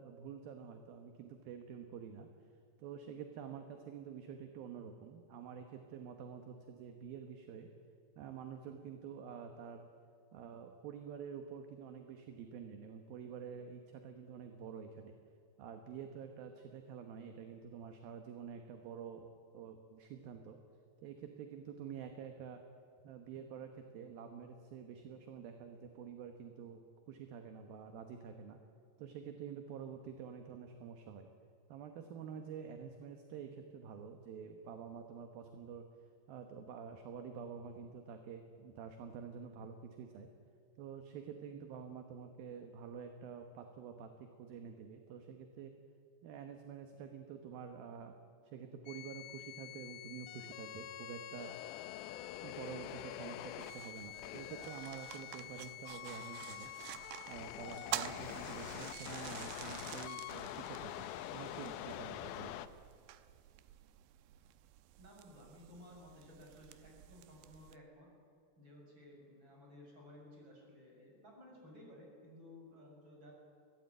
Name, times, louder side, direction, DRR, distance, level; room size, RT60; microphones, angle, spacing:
voice 1, 0.0-2.3 2.8-7.7 8.2-9.9 10.3-15.2 15.6-19.3 19.5-20.6 21.0-22.6 23.0-26.8 27.1-28.6 29.0-31.3 31.7-35.9 36.3-40.3 40.8-45.7 46.2-48.1 48.4-51.5 52.4-56.7 57.3-62.6, right 7 dB, 65° right, 6 dB, 2.9 m, -48 dB
sound 1, 48.9-62.7, left 13 dB, 85° left, 3.0 m, -46 dB
sound 2, 53.6-67.8, right 13 dB, 85° right, 3.1 m, -49 dB
voice 2, 65.0-68.1 68.6-73.3, left 1 dB, 25° right, -1 dB, 7.0 m, -56 dB
22.5 x 17.5 x 9.3 m, 2.5 s
omnidirectional pair, 4.9 m